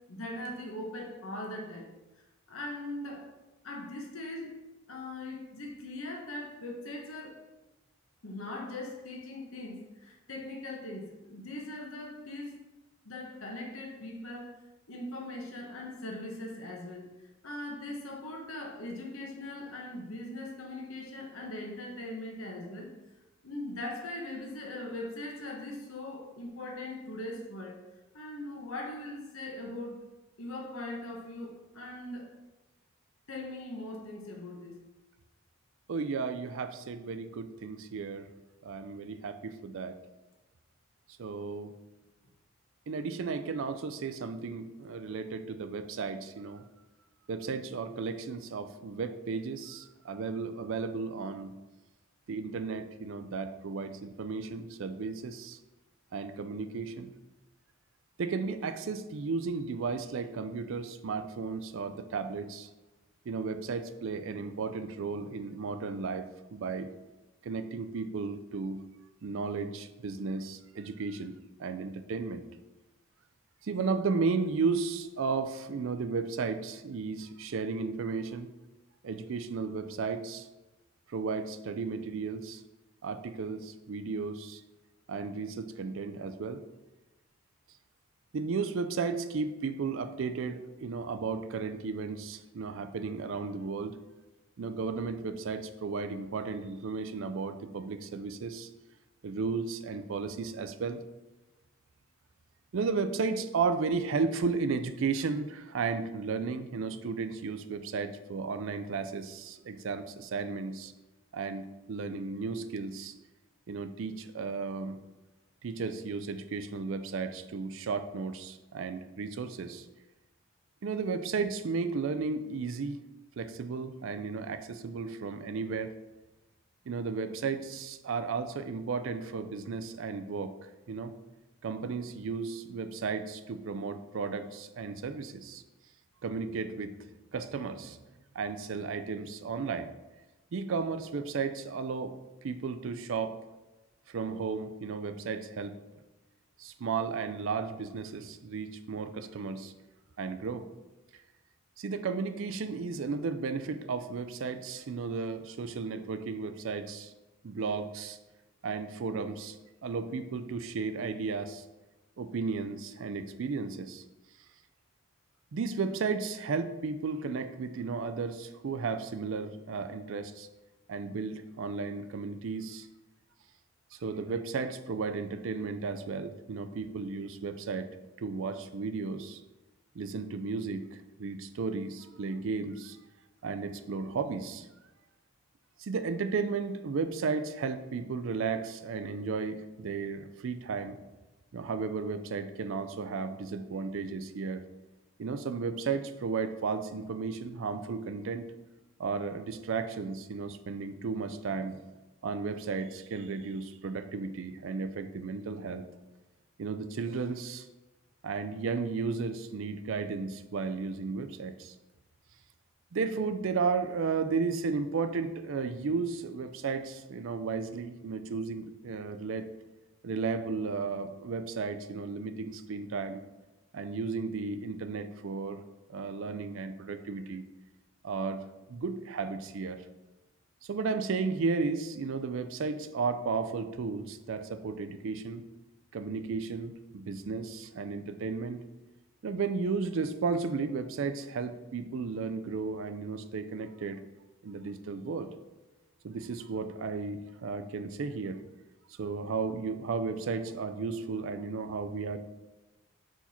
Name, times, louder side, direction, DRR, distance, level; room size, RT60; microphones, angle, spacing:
voice 1, 0.0-1.9 2.5-3.3 3.6-4.6 4.9-7.4 8.2-12.6 13.0-14.6 14.9-17.1 17.4-22.9 23.4-27.8 28.1-30.0 30.4-32.3 33.3-34.8, left 1 dB, 80° left, 0 dB, 1.1 m, -40 dB
voice 2, 35.9-38.3 38.6-39.9 41.2-41.7 42.9-46.6 47.3-51.5 52.3-55.6 56.1-57.1 58.2-62.7 63.3-66.9 67.4-68.8 69.2-72.4 73.6-78.5 79.0-80.5 81.1-82.6 83.0-84.6 85.1-86.6 88.3-94.0 94.6-98.7 99.2-101.0 102.7-110.9 111.3-113.2 113.7-115.0 115.6-119.9 120.8-123.0 123.4-125.9 126.9-130.5 130.9-131.1 131.6-135.6 136.2-137.0 137.3-138.0 138.3-139.9 140.5-142.2 142.4-143.4 144.1-145.7 146.6-149.7 150.2-150.6 151.8-157.1 157.4-158.2 158.6-161.6 162.2-164.0 165.5-170.5 170.9-172.9 173.9-177.9 178.2-179.4 180.0-183.0 183.4-184.7 185.8-191.0 191.5-194.6 195.2-198.5 199.0-201.8 202.2-205.9 206.6-207.7 208.2-211.7 212.9-219.5 220.0-223.2 223.7-225.6 225.9-227.4 228.0-228.4 228.7-229.8 230.6-235.4 235.9-238.6 239.2-244.0 244.4-245.3 246.0-248.4 248.9-252.2, right 4 dB, 70° right, 9 dB, 0.4 m, -34 dB
5.7 x 4.6 x 4.2 m, 1.1 s
head